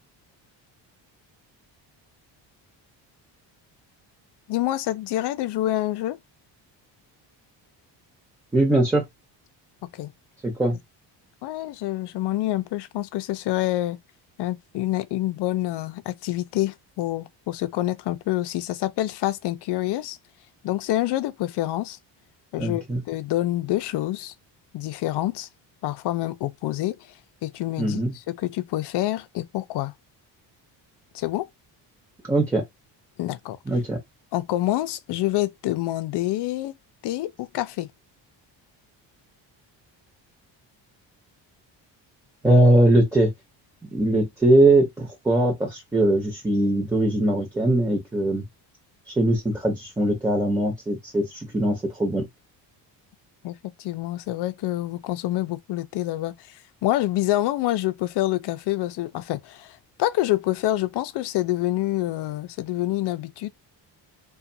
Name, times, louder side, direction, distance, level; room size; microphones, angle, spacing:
voice 1, 4.5-6.2 9.9-10.1 11.4-14.0 14.4-20.2 20.6-22.0 22.5-24.3 24.7-25.5 25.8-27.0 27.4-29.9 31.1-31.5 33.2-33.6 34.3-36.8 37.0-37.9 53.4-63.5, left 15 dB, 65° left, 0.6 m, -27 dB
voice 2, 8.5-9.0 10.4-10.8 22.6-23.0 27.8-28.1 32.3-32.6 33.7-34.0 42.4-43.3 43.9-48.4 49.1-52.3, right 1 dB, 10° right, 0.9 m, -21 dB
2.4 x 2.3 x 2.7 m
cardioid pair, 110°, 44 cm